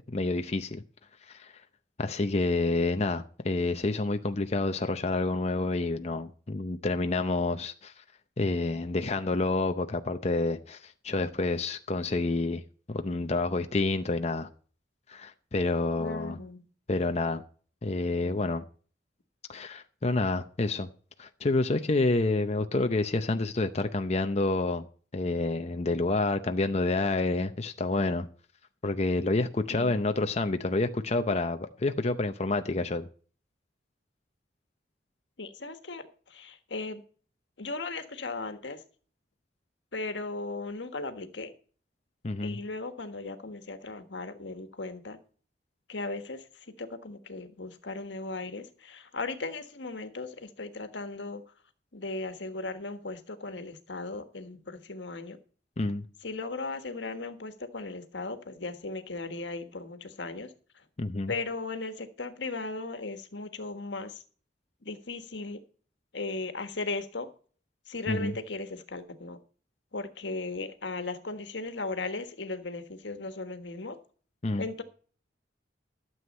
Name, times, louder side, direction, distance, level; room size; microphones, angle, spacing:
voice 1, 0.1-0.8 1.3-1.5 2.0-8.0 8.4-12.6 12.9-14.5 15.1-16.4 16.9-17.4 17.8-18.6 19.5-20.9 21.2-24.9 25.1-28.3 28.8-33.1 42.2-42.6 55.8-56.0 61.0-61.3 68.1-68.3 74.4-74.6, left 2 dB, 35° left, 0.6 m, -28 dB
voice 2, 16.0-16.6 29.7-30.0 35.4-36.0 36.3-37.0 37.6-38.8 39.9-41.5 42.4-45.2 45.9-46.4 46.8-51.4 51.9-55.4 56.2-60.5 61.3-64.1 64.8-65.6 66.1-67.3 67.9-69.4 69.9-74.0 74.6-74.8, left 3 dB, 80° left, 1.5 m, -37 dB
13.0 x 7.8 x 5.5 m
head